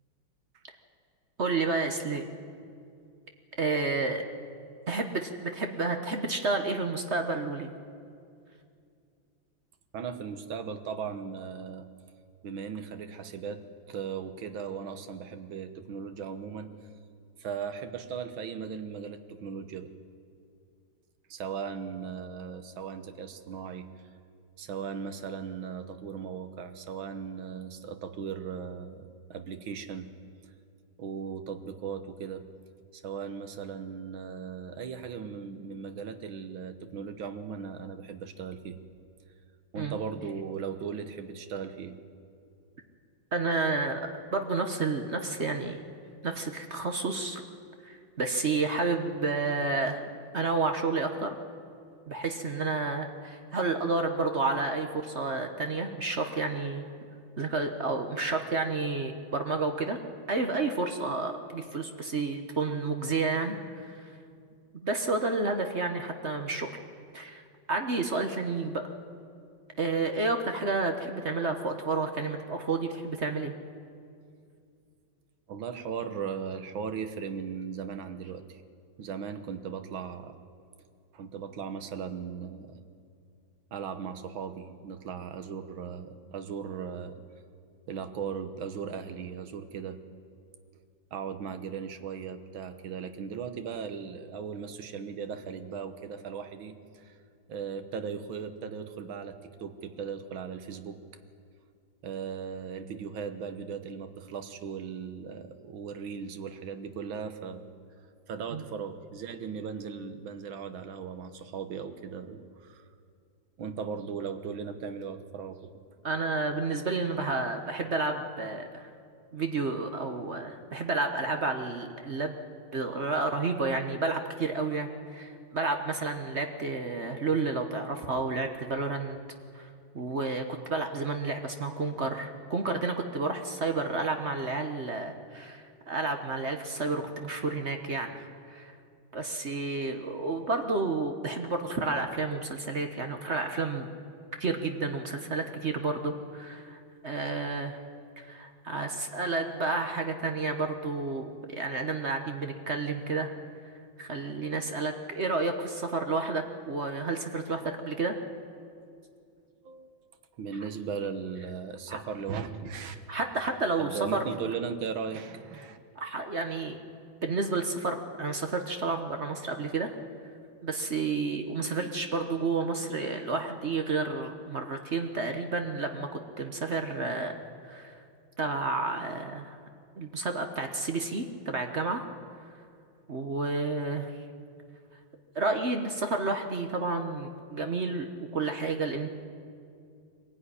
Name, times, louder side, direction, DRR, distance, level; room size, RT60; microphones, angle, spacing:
voice 1, 1.4-2.3 3.6-4.2 4.9-7.7 39.8-40.0 43.3-45.8 46.2-47.4 47.8-50.0 50.3-51.3 52.1-56.8 57.4-60.0 60.3-64.1 64.7-66.7 67.1-67.4 67.7-68.9 69.8-73.5 108.5-108.6 116.0-118.9 119.3-122.4 122.7-129.2 129.5-129.7 129.9-138.1 138.5-138.7 139.1-143.9 144.4-147.8 148.2-153.3 154.0-158.2 161.9-162.0 163.1-164.2 166.0-166.8 167.2-169.9 170.6-177.3 177.6-178.0 178.4-179.6 180.0-182.0 183.1-184.1 185.3-189.1, right 3 dB, 40° right, 5 dB, 1.1 m, -30 dB
voice 2, 9.9-11.9 12.4-16.7 17.4-19.9 21.3-23.9 24.6-30.1 30.4-30.5 31.0-32.5 32.9-38.8 39.7-42.0 75.5-78.6 79.0-80.4 81.1-82.8 83.7-87.2 87.9-90.0 91.1-97.2 97.5-101.0 102.0-107.7 108.3-112.9 113.6-115.7 159.6-163.0 163.8-165.8, right 6 dB, 80° right, 9 dB, 1.9 m, -38 dB
23.0 x 16.0 x 9.8 m, 2.4 s
omnidirectional pair, 2.2 m